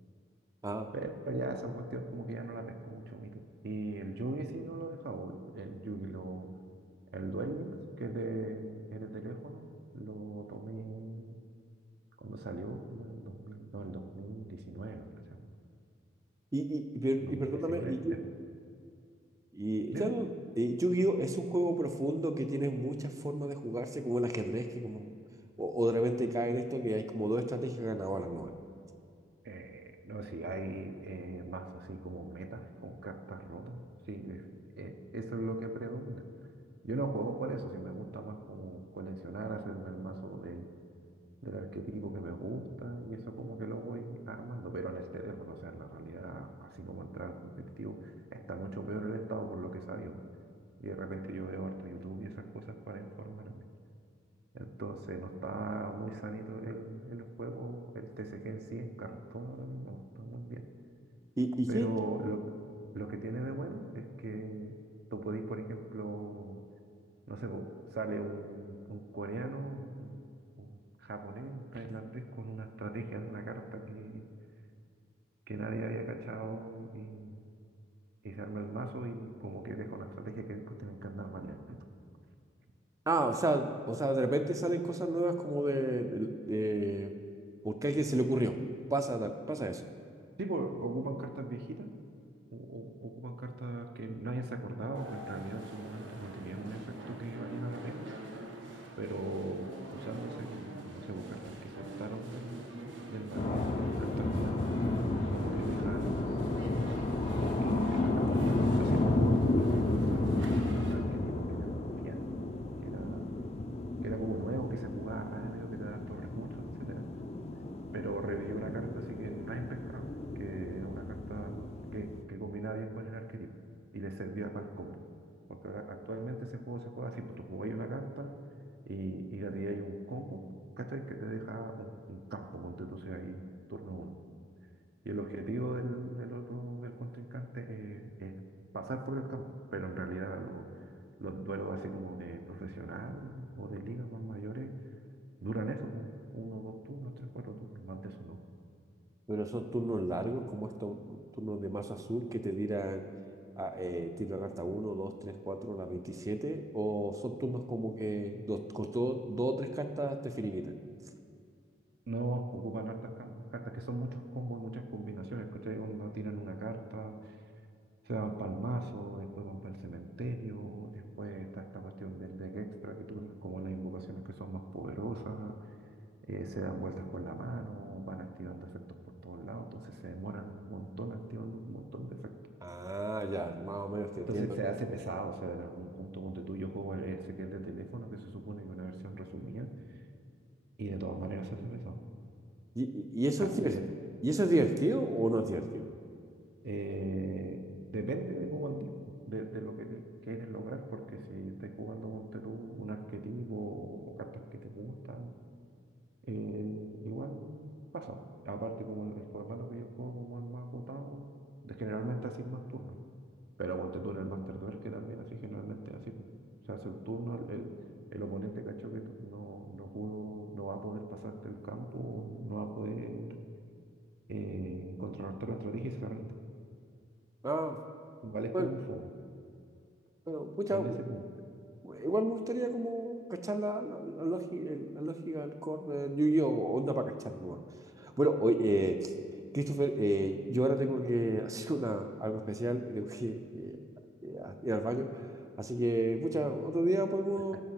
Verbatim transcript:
A ver, pues ya esa cuestión como que ya no la pesco mucho, mira. Y el Yugi sí no lo deja, bueno, el Yugi lo, el dueño, que es de, es de teléfono, lo tomé cuando salió, el dos mil, no, el dos mil diecinueve, ¿cachai? Y, y, y per- y perdóname, y, Yu- dos mil diecinueve, y claro, dime. eh, Yu-Gi-Oh es un juego profundo que tiene muchas formas de jugarse, como el ajedrez, que como, o, o de repente cae en esto que hay como dos estrategias ganadoras, ¿no? Eh, no, sí, hay eh, más así como metas con cartas rotas. Sí, es- eh, eso es lo que predomina. Yo no juego por eso, sí me gusta más como coleccionar, hacerme el mazo de, del arquetipo que me gusta y eso como que lo voy armando, pero en el teléfono, o sea, en la realidad, así como entrar al competitivo, está mucho peor el estado por lo que salió. Y de repente yo veo harto YouTube y esas cosas para informarme. Entonces no está muy sanito el, el juego, el T C G en sí en cartón ahora mismo, no está muy bien. ¿Y, y qué? Pero lo, lo que tiene de bueno es que tú podéis, por ejemplo, no sé, po, sale un, un coreano, un, un japonés, un tailandés con una estrategia de una carta que, que nadie había cachado y, y se arma el mazo y como que deja una estrategia que después tienen que andar más lento. Ah, o sea, o sea, de repente salen cosas nuevas como de, de, de- porque a alguien se le ocurrió. Pasa, pasa eso. Sí, pues ocupan cartas viejitas, o, o- ocupan cartas que nadie se acordaba, que en realidad en su momento no tenían un efecto que valía la pena, pero usándose, no sé, pues, cartas que saltaron del, del manual, cartas muy, muy lejanas, y esas cartas tienen mucho significado. Por ejemplo, salió un arquetipo que era el piano, que era, que era como nuevo, que se jugaba rápido, que te da hartos recursos, etcétera, pero revivió una carta así que Time Pescado, que era una carta que, que combinaba bien con el arquetipo y le servía para el combo. Porque ahora actualmente ese juego se juega así, pues tú jugáis una carta y, y le tiráis un combo, ¿cachai? Que te deja un, un campo, ponte tú sea ahí, turno uno. Y el objetivo del, del otro, del contrincante es, es pasar por el campo, pero en realidad lo- los duelos así como de profesional o de ligas más mayores duran eso, uno, dos turnos, tres, cuatro turnos, más de eso no. Pero son turnos largos, como estos turnos de mazo azul que te tiran, a, eh, tiro la carta uno, dos, tres, cuatro, la veintisiete, o son turnos como que dos, con todo- dos o tres cartas te finiquitan. No ocupan hartas ca- cartas que son muchos combos, muchas combinaciones, ¿cachai? Onda, tiran una carta, se van para el mazo, después van para el cementerio, después está esta cuestión del deck extra, que tú, como las invocaciones que son más poderosas, eh, se dan vueltas con la mano, van activando efectos por todos lados, entonces se demoran un montón activando un montón de efectos. Ah, ya, más o menos te Entonces entiendo. se hace pesado, o sea, en algún punto donde tú yo juego el- ese que es de teléfono, que se supone que es una versión resumida, y de todas maneras se hace pesado. ¿Y, y- y eso es, divers- Hace, ¿y eso es divertido o no es divertido? eh, depende de cómo andes, de, de lo que te quieres lograr, porque si estás jugando ponte tú, un arquetipo o cartas que te gustan, eh, igual pasa. Aparte, como el, el formato que yo juego como es más votado, de generalmente así más turnos. Pero ponte tú en el Master Duel, que también así generalmente así, pues. Se hace el turno, el, el el oponente cachó que tú no, no pudo, no va a poder pasarte el campo, no va a poder eh, contrarrestar la estrategia y se la rinde. Ah, Igual es como un bueno, fuego, bueno, pucha, es de ese punto. igual me gustaría como cachar la, la, la lógica, la lógica del core de Yu-Gi-Oh! Onda para cachar nomás. Bueno, oye, eh, Christopher, eh, yo ahora tengo que hacer una, algo especial y tengo que eh, eh, ir al baño. Así que, pucha, otro día podemos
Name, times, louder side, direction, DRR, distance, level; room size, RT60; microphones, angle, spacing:
voice 1, 0.9-6.5 7.1-9.7 9.9-11.4 12.2-15.1 17.2-18.2 19.9-20.1 29.4-34.5 34.8-36.2 36.8-40.7 41.4-50.2 50.8-53.6 54.5-60.7 61.7-62.5 62.9-64.8 65.1-66.6 67.3-70.2 70.6-74.2 75.5-77.5 78.2-81.8 90.4-91.9 92.5-98.1 99.0-102.8 103.1-104.6 105.3-106.7 107.6-112.5 112.8-113.3 114.0-117.0 117.9-120.1 120.4-123.5 123.9-125.0 125.5-128.3 128.9-130.5 130.8-133.4 133.7-134.1 135.0-138.4 138.7-140.7 141.2-144.7 145.4-148.4 162.1-167.4 168.0-175.8 176.2-182.3 184.2-189.7 190.8-192.0 193.4-193.9 196.6-197.6 197.9-198.9 199.3-205.3 206.2-211.3 211.6-213.0 213.6-216.3 216.7-217.8 218.1-223.4 224.3-226.3 228.2-229.1 230.7-231.2 247.5-247.6, right 2 dB, 60° right, 7 dB, 0.6 m, -40 dB
voice 2, 16.5-18.2 19.5-20.3 20.6-25.1 25.6-28.5 61.4-61.9 83.1-87.1 87.6-88.6 88.9-89.8 149.3-153.0 153.6-160.7 182.6-184.5 192.7-193.7 194.2-195.9 227.4-227.8 228.5-228.7 230.3-231.0 231.8-237.6 238.0-239.1 239.5-243.8 244.2-245.3 245.6-247.6, right 1 dB, 20° right, 8 dB, 0.5 m, -32 dB
sound 1, 94.9-111.0, right 1 dB, 85° right, 1.1 m, -44 dB
sound 2, 103.4-122.2, left 2 dB, 35° left, 0.5 m, -32 dB
13.0 x 5.4 x 5.8 m, 2.3 s
head